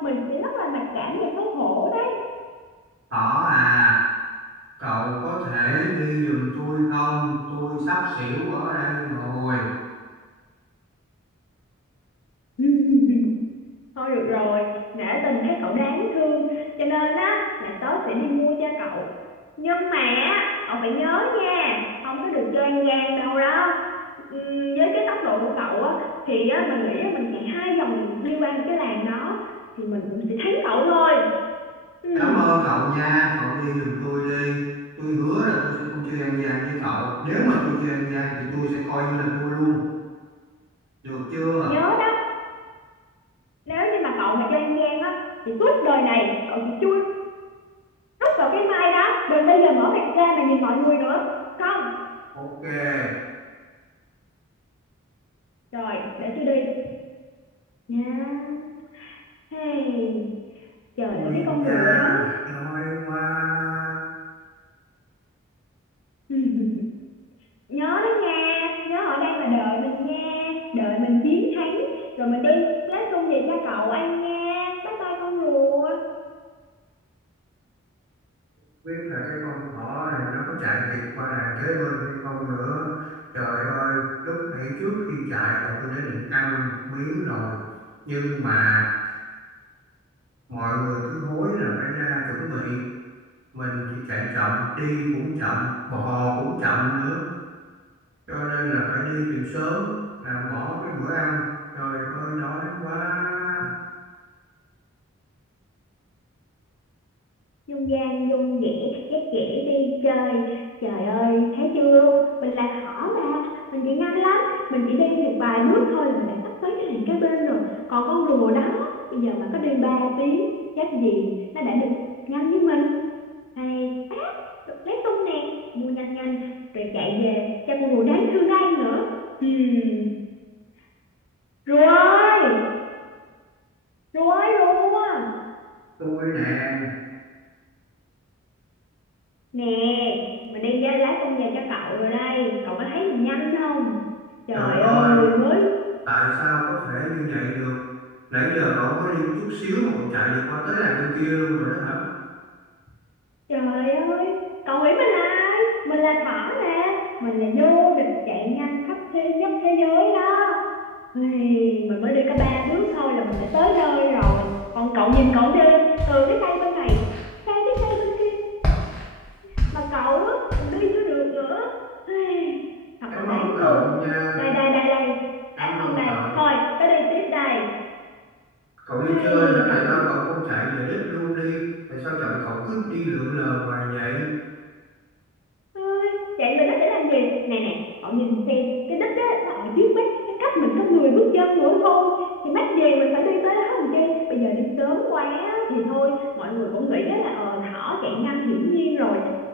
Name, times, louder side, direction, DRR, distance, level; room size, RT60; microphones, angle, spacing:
voice 1, 0.0-2.2 12.6-13.3 14.0-14.7 14.9-19.1 19.6-23.8 24.3-29.4 29.8-31.3 32.0-32.5 41.7-42.2 43.7-45.1 45.5-47.0 48.2-51.2 51.6-51.9 55.7-56.7 57.9-58.7 59.0-59.2 59.5-60.3 61.0-62.3 66.3-66.8 67.7-71.9 72.2-76.0 107.7-113.4 113.7-116.3 116.6-117.6 117.9-120.5 120.8-121.9 122.3-122.9 123.6-124.3 124.8-125.5 125.7-126.5 126.7-129.0 129.4-130.1 131.7-132.6 134.1-135.3 139.5-144.0 144.5-145.7 153.5-154.4 154.7-160.6 161.1-164.5 164.7-165.8 166.1-167.0 167.5-168.4 169.7-171.7 172.1-172.6 173.0-173.8 174.4-175.2 175.6-177.7 179.0-180.1 185.7-187.8 188.0-190.0 190.4-192.1 192.4-199.3, left 1 dB, 75° left, 1 dB, 0.4 m, -21 dB
voice 2, 3.1-4.0 4.8-9.6 32.1-34.6 35.0-39.8 41.0-41.7 52.3-53.1 61.1-64.0 78.8-87.6 88.0-89.1 90.5-92.8 93.5-97.2 98.3-99.9 100.2-101.4 101.7-103.7 136.0-136.9 144.5-145.2 146.1-147.7 148.3-152.0 173.1-174.4 175.6-176.4 178.9-181.6 181.9-184.3, right 1 dB, 65° right, -10 dB, 1.4 m, -24 dB
Walk footsteps, 162.4-162.8 163.3-163.8 164.2-164.7 165.1-165.6 165.9-166.3 166.8-167.2 167.7-168.2 168.6-170.1 170.5-170.9, equal, 5° left, 0.4 m, -24 dB
2.7 x 2.3 x 3.6 m, 1.5 s
head